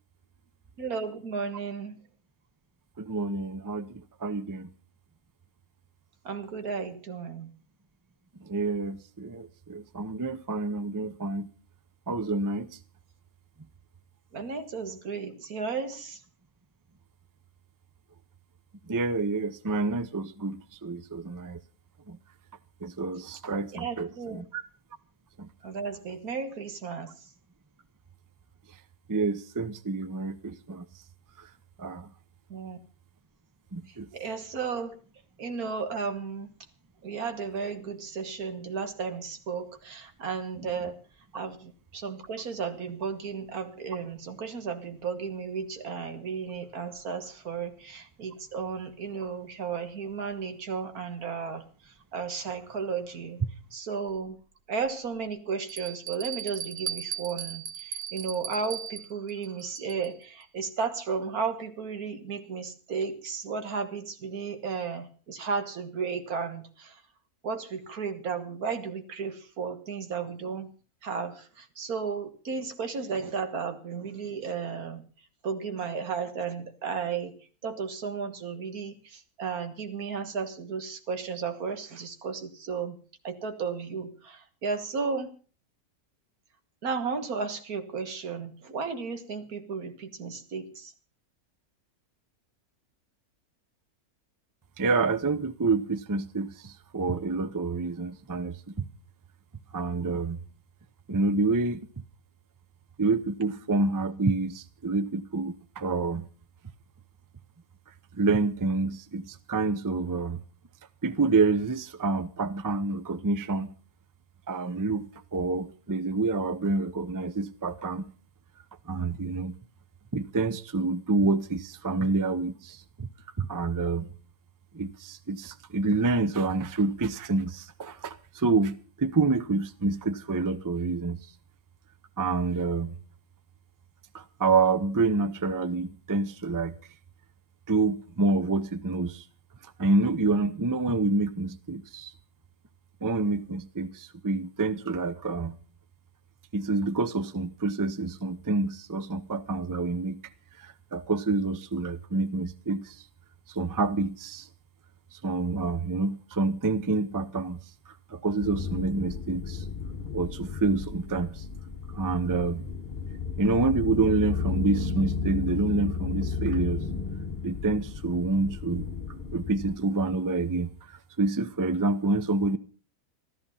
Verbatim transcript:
Hello, good morning. Good morning. How do, how you doing? I'm good. How you doing? Yes, yes, yes. I'm doing fine. I'm doing fine. How was your night? My night was great. Yours? Yeah, yes. My night was good, so it was nice. It was quite Yeah, interesting. too. So, Oh, that's great. Merry Christmas. yes, same to you. Merry Christmas. Ah, Yeah. Yeah, yes. so, you know, um, we had a very good session the last time we spoke, and uh, I've some questions have been bugging. I've, um, some questions have been bugging me, which I really need answers for. It's on, you know, our human nature and uh, uh, psychology. So I have so many questions, but let me just begin with one. You know, how people really miss. Uh, it starts from how people really make mistakes, what habits really uh, is hard to break, and what we crave that we, why do we crave for things that we don't have. So these questions like that have been really um bugging my heart, and I thought of someone to really uh, give me answers to those questions and for us to discuss it. So I thought of you. Yeah, so now I want to ask you a question. Why do you think people repeat mistakes? Yeah, I think people repeat mistakes for a lot of reasons, honestly. And um, you know, the way the way people form habits, the way people um learn things, it's kinds of um, people. There is this um, pattern recognition um, loop, or there's a way our brain recognizes pattern, and you know it tends to do what is familiar with, and uh, it's it's it learns and it repeats things. So people make mis- mistakes for a lot of reasons, and uh, our brain naturally tends to like do more of what it knows. And you know you know when we make mistakes, when we make mistakes, we tend to like um, it is because of some processes, some things, or some patterns that we make that causes us to like make mistakes, some habits, some uh, you know, some thinking patterns that causes us to make mistakes or to fail sometimes. And uh, you know, when people don't learn from these mistakes, they don't learn from these failures, they tend to want to repeat it over and over again. So you see, for example, when somebody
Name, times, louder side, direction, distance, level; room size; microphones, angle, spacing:
voice 1, 0.8-2.1 6.2-7.5 14.3-16.2 23.7-24.4 25.6-27.3 32.5-32.8 33.9-35.0 35.4-36.5 37.0-41.0 41.3-54.4 54.7-67.1 67.4-70.7 71.0-83.0 83.2-85.3 86.8-90.9, right 5 dB, 80° right, 2.0 m, -34 dB
voice 2, 3.0-4.7 8.4-11.5 12.1-12.7 18.9-21.6 22.1-22.2 22.8-24.1 25.4-25.5 29.1-30.8 31.8-32.1 33.7-34.1 94.8-98.9 99.7-100.4 101.1-101.8 103.0-106.3 108.1-110.4 111.0-113.7 114.5-118.1 118.9-119.5 120.1-123.1 123.4-124.1 124.7-131.2 132.2-133.0 134.1-136.7 137.7-139.2 139.8-142.1 143.0-145.6 146.5-150.2 150.6-153.0 153.5-154.5 155.2-157.6 158.1-159.6 160.1-161.4 161.9-162.6 163.4-166.8 167.4-168.9 169.3-170.7 171.2-172.6, right 3 dB, 20° right, 0.5 m, -28 dB
Bell, 54.1-54.2 54.8-54.9 55.7-60.3, right 9 dB, 65° right, 1.2 m, -38 dB
sound 1, 158.4-169.7, left 5 dB, 35° left, 1.1 m, -33 dB
14.0 x 13.5 x 5.6 m
omnidirectional pair, 1.5 m